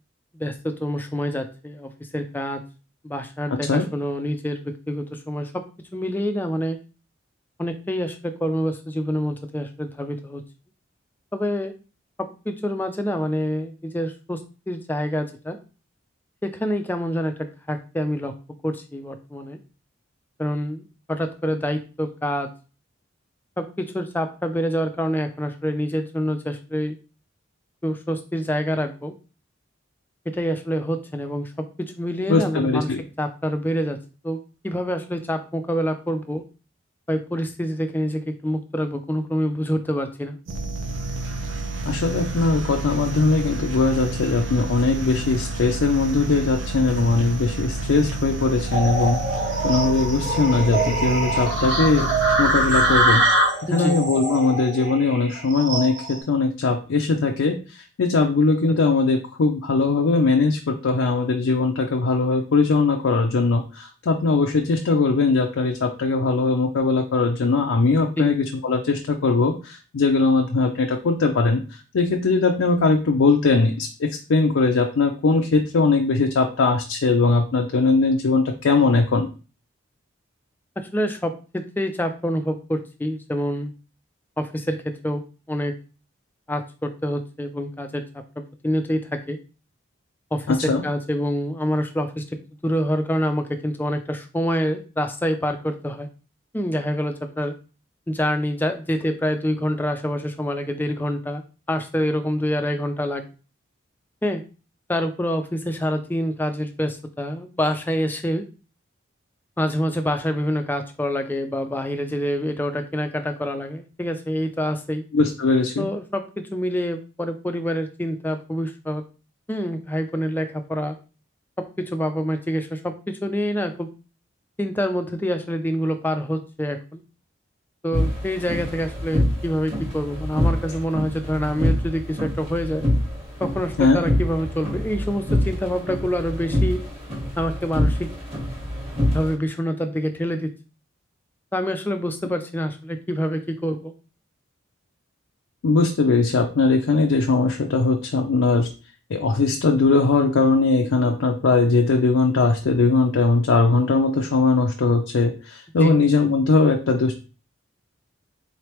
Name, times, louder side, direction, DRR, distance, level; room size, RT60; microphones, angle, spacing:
voice 1, 0.4-2.6 3.0-5.6 5.9-6.8 7.6-10.4 11.3-11.7 12.2-15.6 16.4-18.3 18.6-19.6 20.4-20.8 21.1-22.5 23.6-27.0 27.8-29.1 30.3-34.0 34.2-36.4 37.1-40.4 53.7-54.0 68.2-68.3 80.8-83.7 84.4-85.8 86.5-88.0 88.4-89.4 90.3-96.1 96.5-97.5 98.1-101.4 101.7-103.2 104.2-104.4 104.9-108.4 109.6-115.0 115.8-119.0 119.5-121.0 121.6-123.9 124.6-127.0 127.8-132.8 133.4-136.8 137.4-138.1 139.1-140.5 141.5-143.9 155.8-156.0, equal, 10° left, 6 dB, 0.3 m, -26 dB
voice 2, 32.3-33.0 41.9-49.2 49.6-52.1 52.4-53.4 53.7-79.3 90.5-90.8 115.1-115.9 133.8-134.0 145.6-148.7 149.1-157.1, left 3 dB, 85° left, 2 dB, 0.5 m, -20 dB
sound 1, 40.5-53.4, right 2 dB, 75° right, 0.5 m, -30 dB
sound 2, 48.7-56.2, right 1 dB, 50° right, 1.4 m, -23 dB
sound 3, 127.9-139.3, left 1 dB, 30° right, 1.3 m, -25 dB
3.9 x 3.3 x 3.0 m, 0.34 s
head